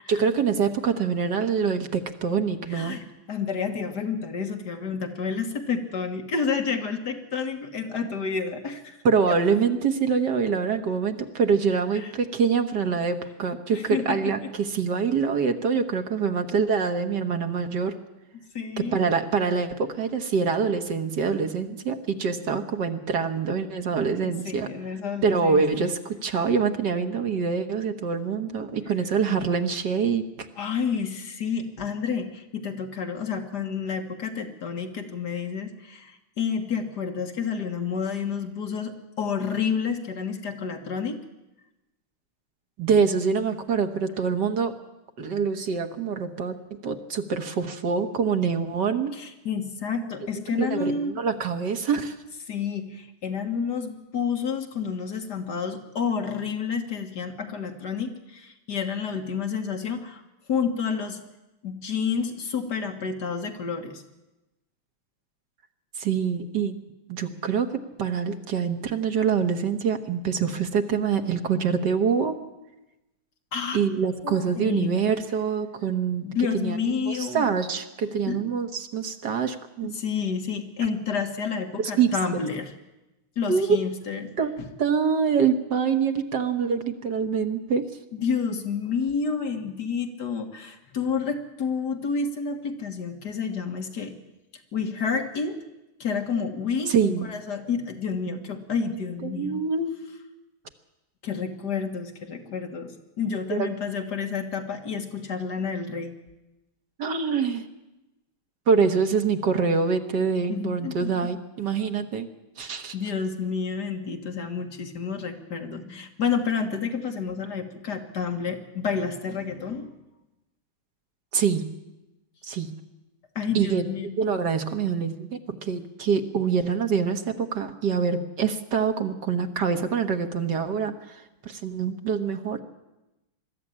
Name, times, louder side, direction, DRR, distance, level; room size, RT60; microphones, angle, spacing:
voice 1, 0.1-3.0 9.0-17.9 18.8-24.7 25.2-30.5 42.8-44.7 45.2-46.6 46.8-49.1 50.6-52.2 66.0-66.8 67.1-72.4 73.7-76.3 76.5-76.8 77.2-79.9 81.8-82.1 83.5-83.8 84.4-84.5 84.8-87.9 96.9-97.3 98.3-98.4 98.9-99.9 103.5-103.7 107.0-107.6 108.7-112.3 112.6-113.0 121.3-121.7 122.4-122.8 123.6-123.9 124.2-132.6, right 6 dB, 55° right, 6 dB, 1.9 m, -25 dB
voice 2, 2.7-9.0 9.3-9.4 12.0-12.1 13.7-14.5 18.5-19.0 22.5-22.6 24.2-25.9 30.6-41.2 49.1-51.2 52.5-60.2 60.5-61.2 61.6-64.0 73.5-73.8 74.2-75.1 76.2-77.5 78.3-78.4 79.8-82.7 83.4-84.2 88.1-94.1 94.7-95.6 96.0-99.6 101.2-106.2 110.5-111.3 112.9-119.9 123.4-124.1, left 6 dB, 50° left, 4 dB, 2.2 m, -30 dB
22.0 x 13.0 x 10.0 m, 1.0 s
omnidirectional pair, 2.4 m